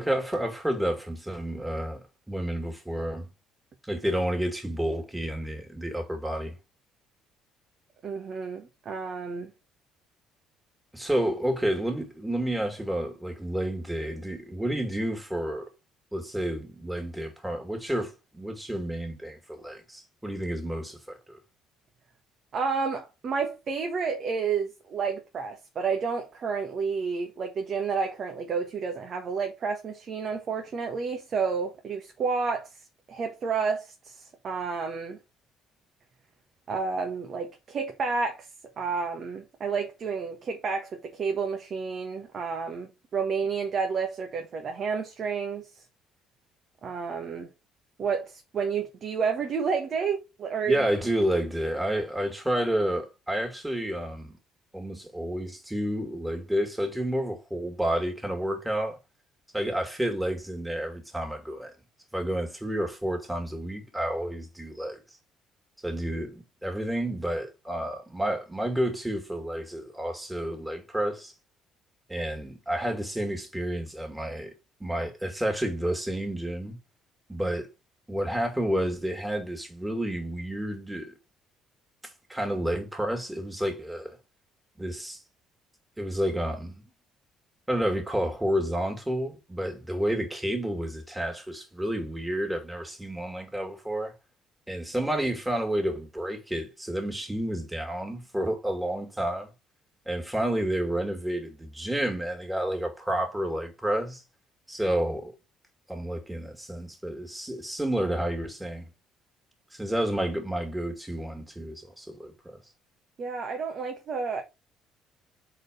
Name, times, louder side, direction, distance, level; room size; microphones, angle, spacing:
voice 1, 0.0-3.3 3.8-6.6 10.9-15.7 16.1-21.4 50.7-54.4 54.7-59.0 59.5-61.7 62.1-65.0 65.8-71.3 72.1-74.5 74.8-76.8 77.3-77.7 78.1-81.1 82.3-84.2 84.8-85.2 86.0-86.8 87.7-94.1 94.7-99.5 100.1-104.2 104.7-105.3 105.9-108.9 109.7-112.6, right 1 dB, 10° right, 2.6 m, -30 dB
voice 2, 8.0-9.5 22.5-32.7 33.1-35.2 36.7-38.5 38.8-45.7 46.8-47.5 48.0-50.9 113.2-114.4, right 5 dB, 50° right, 1.4 m, -30 dB
4.9 x 4.4 x 5.3 m
supercardioid pair, 70°, 0 cm